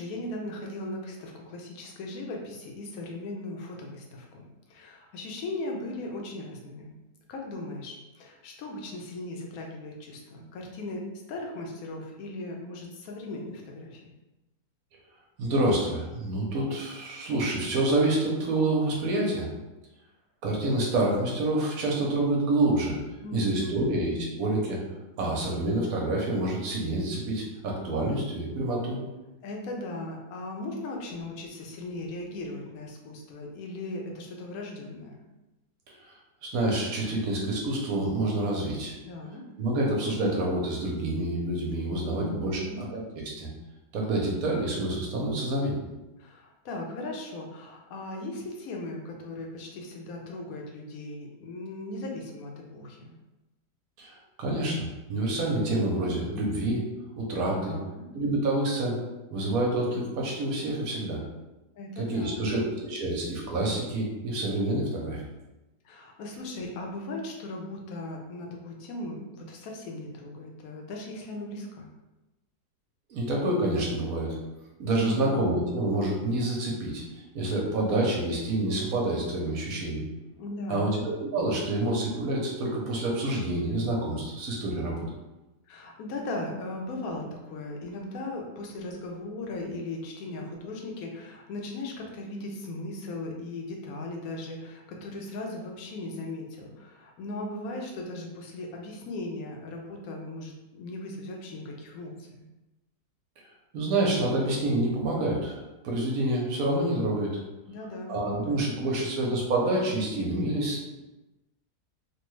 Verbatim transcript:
Я недавно ходила на выставку классической живописи и современную фотовыставку. Ощущения были очень разными. Как думаешь, что обычно сильнее затрагивает чувства? Картины старых мастеров или, может, современные фотографии? Здравствуй. Ну тут, слушай, все зависит от твоего восприятия. Картины старых мастеров часто трогают глубже, из-за Мгм. истории и символики, а современная фотография может сильнее зацепить актуальностью и прямотой. Это да. А можно вообще научиться сильнее реагировать на искусство? Или это что-то врожденное? Знаешь, чувствительность к искусству можно развить. Да. Помогает обсуждать работы с другими людьми и узнавать больше о Мгм. контексте. Тогда детали и смысл становятся заметнее. Так, хорошо. А есть ли темы, которые почти всегда трогают людей, м, независимо от эпохи? Конечно, универсальные темы вроде любви, утраты Ага, или бытовых сцен вызывают отклик почти у всех и всегда. это Такие да. сюжеты встречаются и в классике, и в современной фотографии. А слушай, а бывает, что работа на такую тему вот совсем не трогает, э, даже если она близка? И такое, конечно, бывает. Даже знакомая тема может не зацепить, если подача или стиль не совпадает с твоими ощущениями. А у Да. тебя бывало, что эмоции появляются только после обсуждения или знакомства с историей работы? Да-да, а, бывало такое. Иногда после разговора или чтения о художнике начинаешь как-то видеть смысл и детали даже, которые сразу вообще не заметил. Ну а бывает, что даже после объяснения работа может не вызвать вообще никаких эмоций. Знаешь, надо объяснения не помогают. Произведение все равно не трогает. Да-да, А думаешь, бывает. это больше связано с подачей, стилем или с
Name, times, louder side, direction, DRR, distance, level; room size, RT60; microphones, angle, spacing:
voice 1, 0.0-6.9 7.3-11.0 11.3-14.1 23.2-23.9 29.4-35.2 39.0-39.4 42.1-42.9 46.2-53.1 57.5-58.1 61.8-62.6 65.8-71.9 75.0-75.4 80.3-80.9 85.7-102.4 107.7-108.6 108.8-109.0, left 2 dB, 70° left, 0 dB, 1.0 m, -38 dB
voice 2, 15.4-19.5 20.4-23.0 23.3-24.8 25.2-29.0 35.9-36.1 36.4-39.0 39.6-43.5 43.9-45.8 54.0-56.8 57.2-57.7 58.1-59.0 59.3-61.2 62.0-65.2 73.1-74.4 74.8-80.0 80.7-85.0 103.7-105.6 105.8-107.4 108.1-110.8, right 2 dB, 65° right, -2 dB, 1.1 m, -27 dB
3.2 x 2.3 x 3.1 m, 1.0 s
omnidirectional pair, 1.7 m